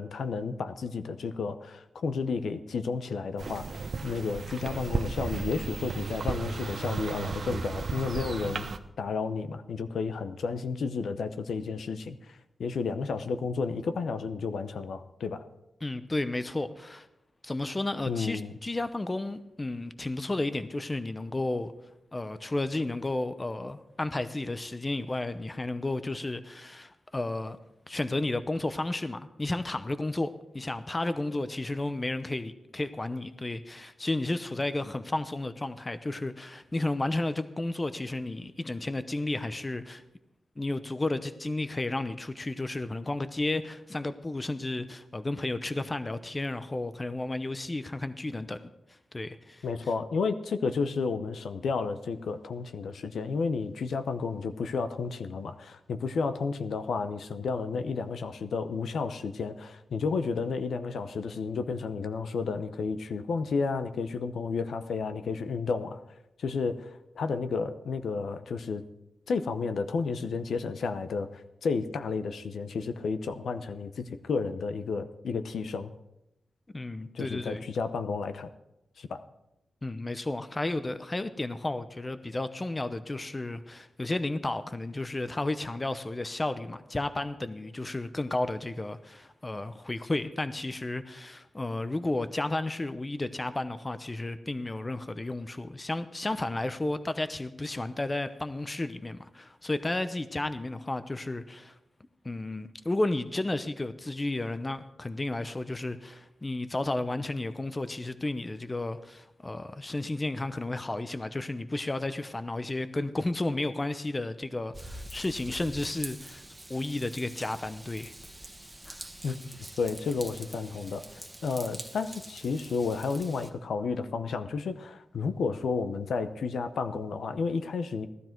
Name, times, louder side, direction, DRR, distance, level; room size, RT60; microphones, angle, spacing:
voice 1, 0.0-8.7 9.0-15.4 18.1-18.5 49.6-66.0 66.4-66.9 67.2-68.8 69.3-75.9 77.1-78.5 79.0-79.2 119.2-119.4 119.8-128.1, left 4 dB, 80° left, 10 dB, 0.8 m, -32 dB
sound 1, 3.4-8.8, right 4 dB, 50° right, 0.9 m, -34 dB
voice 2, 15.8-17.1 17.4-21.7 22.1-27.6 27.9-40.0 40.6-48.6 49.1-49.7 76.7-77.6 79.8-101.7 102.2-116.4 116.7-118.1 118.9-119.1, left 2 dB, 25° left, 11 dB, 0.8 m, -32 dB
Raindrop / Vehicle horn car horn honking / Trickle dribble, 114.7-123.5, right 1 dB, 5° right, 1.4 m, -45 dB
16.5 x 12.5 x 4.6 m, 0.88 s
wide cardioid pair, 100°, 0 cm